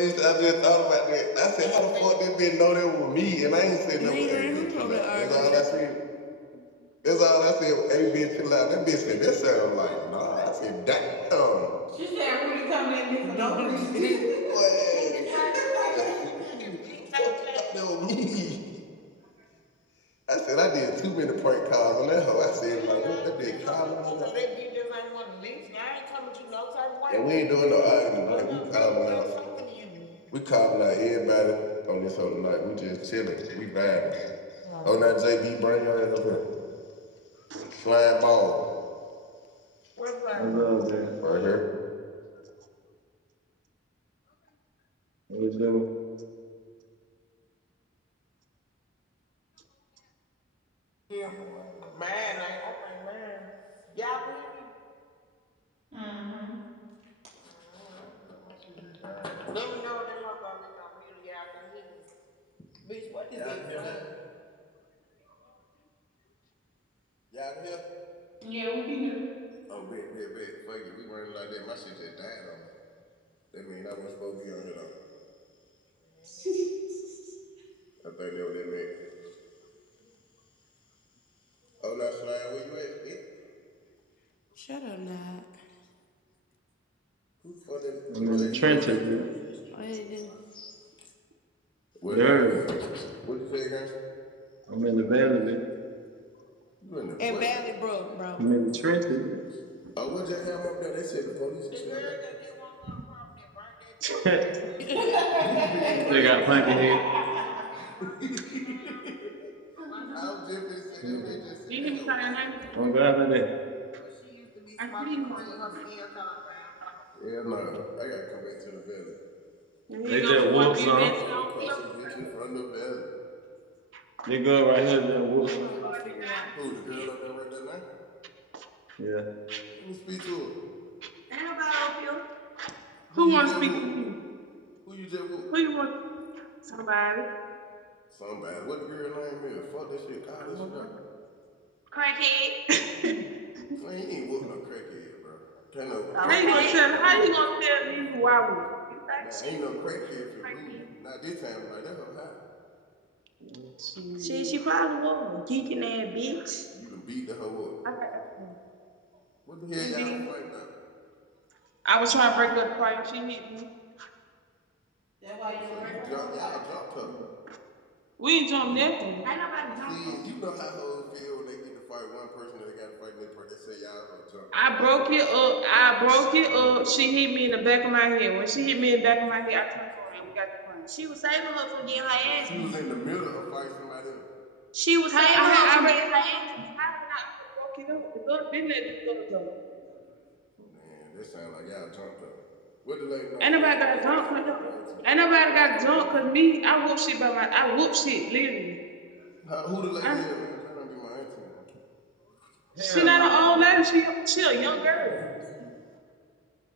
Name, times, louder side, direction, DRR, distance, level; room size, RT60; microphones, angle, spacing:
voice 1, 0.0-6.0 7.0-11.7 14.5-18.6 20.3-34.2 34.6-36.4 37.7-38.6 40.0-40.7 41.2-41.6, left 2 dB, 65° left, 4 dB, 1.2 m, -25 dB
voice 2, 4.0-5.6 6.5-6.7 13.2-14.2 84.6-85.7 89.7-90.3 97.2-98.5 104.8-105.2 105.8-106.1 125.4-126.6, left 3 dB, 45° left, 8 dB, 0.7 m, -33 dB
voice 3, 12.0-14.7 15.0-16.6 26.1-26.2 55.9-56.5 68.4-69.2 76.3-76.6 104.9-107.5 107.7-107.9 109.8-110.2 162.1-162.5 165.2-166.5, right 1 dB, 35° right, -7 dB, 4.5 m, -30 dB
voice 4, 40.4-41.2 45.3-45.9 88.1-89.2 92.1-92.6 94.7-95.6 98.4-99.4 104.0-104.6 105.9-107.0 111.0-111.4 111.7-113.5 114.8-115.4 116.8-116.9 119.9-121.8 122.2-122.3 124.2-126.5 129.0-129.6 131.3-132.2 132.6-132.7 133.1-134.1 135.5-135.9 136.7-137.2 140.4-140.8 141.9-143.2 143.6-143.8 146.1-148.7 149.1-149.4 150.4-150.8 153.4-156.6 157.8-158.5 159.8-160.3 161.8-163.7 164.0-164.1 168.2-170.2 174.5-182.7 184.7-187.3 187.6-189.5 190.6-190.7 193.4-194.7 195.0-198.8 200.0-200.2 202.8-205.2, right 4 dB, 80° right, 7 dB, 0.9 m, -24 dB
voice 5, 51.1-53.5 53.9-54.7 57.4-62.0 62.8-64.2 67.3-67.8 69.7-72.7 73.5-75.0 76.0-76.5 78.0-79.3 81.8-83.2 87.4-91.1 92.0-93.9 96.8-97.5 98.2-98.8 100.0-104.1 104.6-104.8 105.4-106.6 107.4-109.5 109.9-112.9 114.0-119.1 120.1-123.1 126.5-127.8 129.8-130.5 133.1-133.8 134.9-135.4 138.1-140.9 143.8-145.4 145.7-147.4 149.2-152.4 156.7-157.7 159.5-160.7 165.5-167.1 169.6-175.1 182.2-184.2 190.6-192.4 192.8-194.8 199.4-201.6 202.2-202.3 202.7-202.8 204.8-205.4, left 1 dB, 25° left, 1 dB, 1.5 m, -38 dB
21.5 x 10.5 x 4.1 m, 2.1 s
head